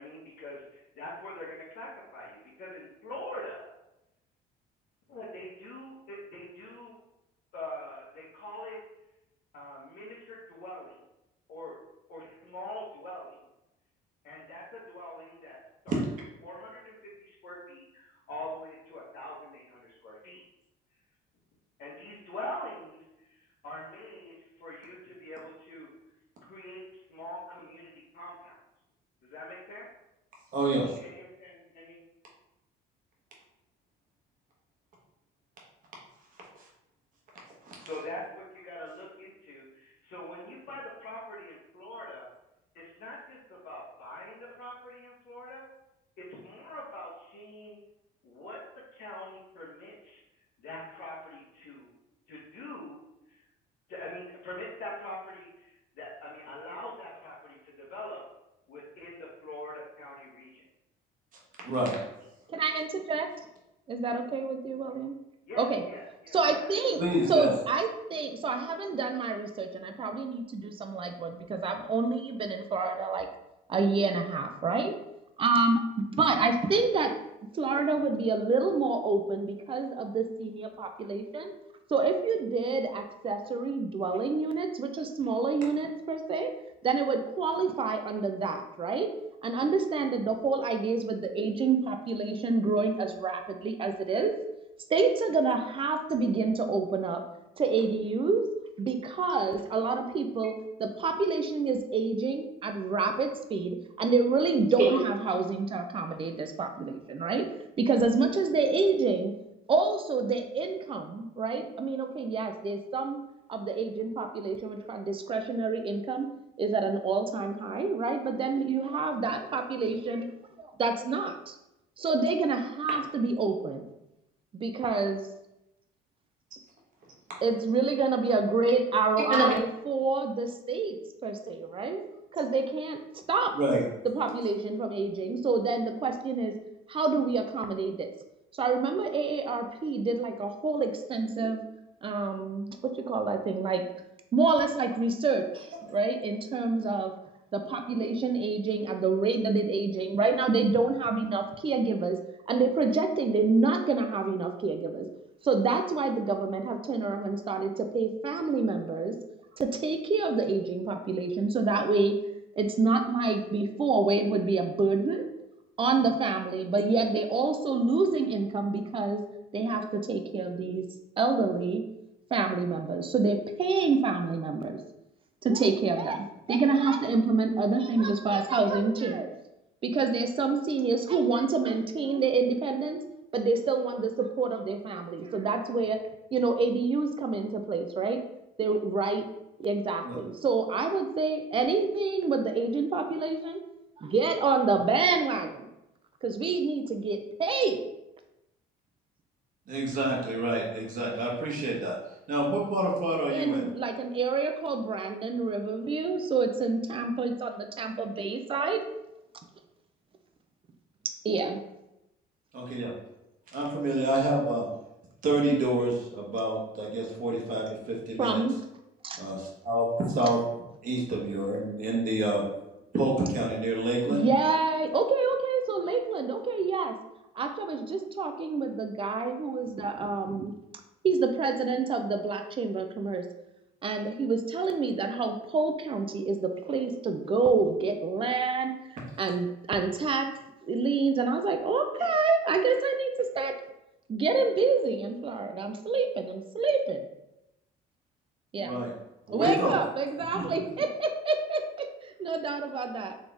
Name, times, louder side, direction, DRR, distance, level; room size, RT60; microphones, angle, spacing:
voice 1, 0.0-3.7 5.1-7.0 7.5-8.8 9.5-11.0 11.5-11.8 12.1-13.4 14.2-15.6 15.8-16.0 16.4-16.9 17.2-20.4 21.8-25.9 26.5-28.6 29.2-29.9 30.7-32.0 37.9-42.3 42.7-45.6 46.2-47.8 48.2-48.6 48.9-50.2 50.6-51.9 52.3-53.0 53.3-53.4 53.9-58.2 58.7-60.6 65.4-67.3, left 1 dB, 70° left, -7 dB, 1.2 m, -44 dB
voice 2, 30.5-30.8 37.7-37.8 61.6-62.0 67.0-67.5 104.8-104.9 129.3-129.5 133.5-133.8 190.0-190.2 199.7-201.9 202.3-203.7 212.5-212.9 213.5-214.6 215.2-218.4 219.2-220.4 220.8-222.4 222.9-224.2 248.6-248.9 249.3-249.7 250.3-250.4, right 2 dB, 55° right, -1 dB, 1.2 m, -28 dB
voice 3, 62.5-63.3 63.9-65.2 65.6-65.8 66.3-67.0 67.3-73.3 73.7-74.9 75.4-77.1 77.5-81.5 81.9-86.5 86.8-89.1 89.4-94.3 94.9-97.2 97.6-98.5 98.8-107.4 107.8-109.3 109.7-113.2 113.5-116.3 116.6-120.3 120.6-121.6 122.0-123.9 124.5-125.2 127.4-131.0 131.2-132.0 132.3-133.0 133.3-133.5 134.0-136.6 136.9-138.1 138.6-141.6 142.0-143.8 144.3-147.1 147.5-152.2 152.5-155.1 155.4-159.2 159.6-162.1 162.6-165.3 165.8-169.2 169.5-170.9 171.2-171.8 172.3-174.8 175.4-179.3 179.8-183.0 183.3-186.0 186.3-188.2 188.6-189.2 189.6-193.6 194.0-195.7 196.2-197.8 203.0-208.8 211.2-211.6 218.2-218.6 219.0-219.2 224.1-227.0 227.3-230.5 231.0-233.3 233.8-238.7 239.2-240.3 240.6-243.5 244.1-247.0 248.5-248.8 249.3-253.2, right 4 dB, 30° right, 6 dB, 0.5 m, -28 dB
4.2 x 3.1 x 3.4 m, 0.88 s
cardioid pair, 110°, 17 cm